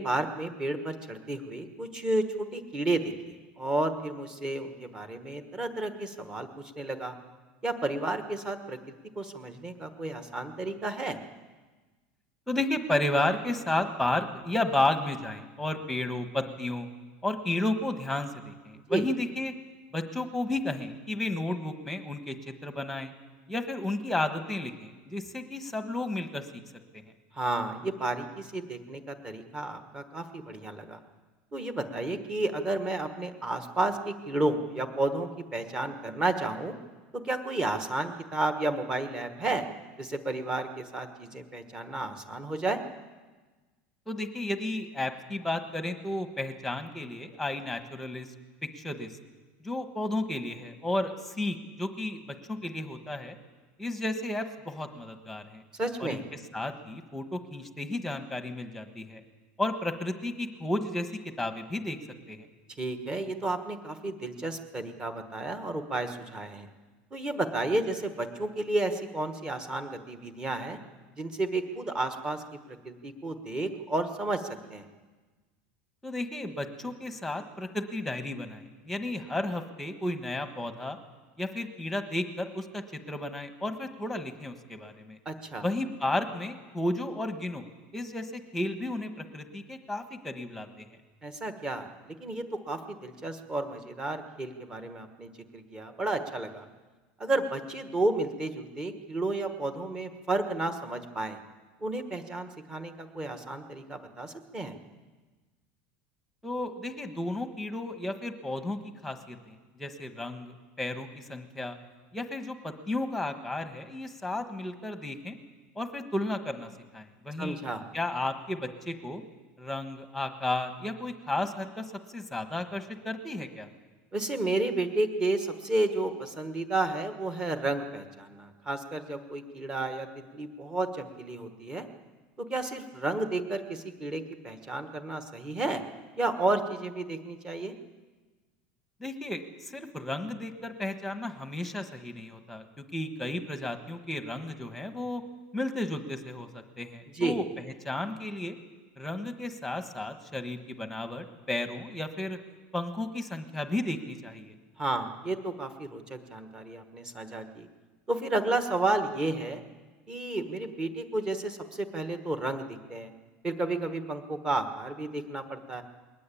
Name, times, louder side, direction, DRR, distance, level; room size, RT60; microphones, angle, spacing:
voice 1, 0.0-7.2 7.6-8.8 9.1-11.2 18.9-19.0 27.3-31.0 31.5-36.8 37.1-39.7 40.0-42.8 55.7-56.2 62.8-66.7 67.1-70.8 71.2-74.9 85.2-85.6 91.2-96.6 97.2-101.4 101.8-104.7 117.4-117.8 124.1-130.1 130.3-131.9 132.4-135.8 136.2-137.7 147.1-147.4 154.8-157.7 158.1-159.6 160.1-163.1 163.4-165.8, right 2 dB, 15° right, 7 dB, 1.4 m, -32 dB
voice 2, 12.5-16.9 17.2-19.5 19.9-23.1 23.5-26.6 26.9-27.0 44.1-48.3 48.7-49.1 49.6-53.4 53.8-55.6 56.0-56.2 56.5-59.2 59.6-62.0 62.3-62.5 76.0-81.0 81.4-85.2 85.6-87.6 87.9-90.9 106.4-111.8 112.1-115.4 115.7-117.6 117.9-119.2 119.6-123.7 139.0-142.6 142.9-145.2 145.5-147.4 147.8-148.6 149.0-152.4 152.7-154.5, left 1 dB, 5° left, 7 dB, 1.3 m, -33 dB
21.0 x 19.5 x 8.5 m, 1.3 s
cardioid pair, 180°, 5 cm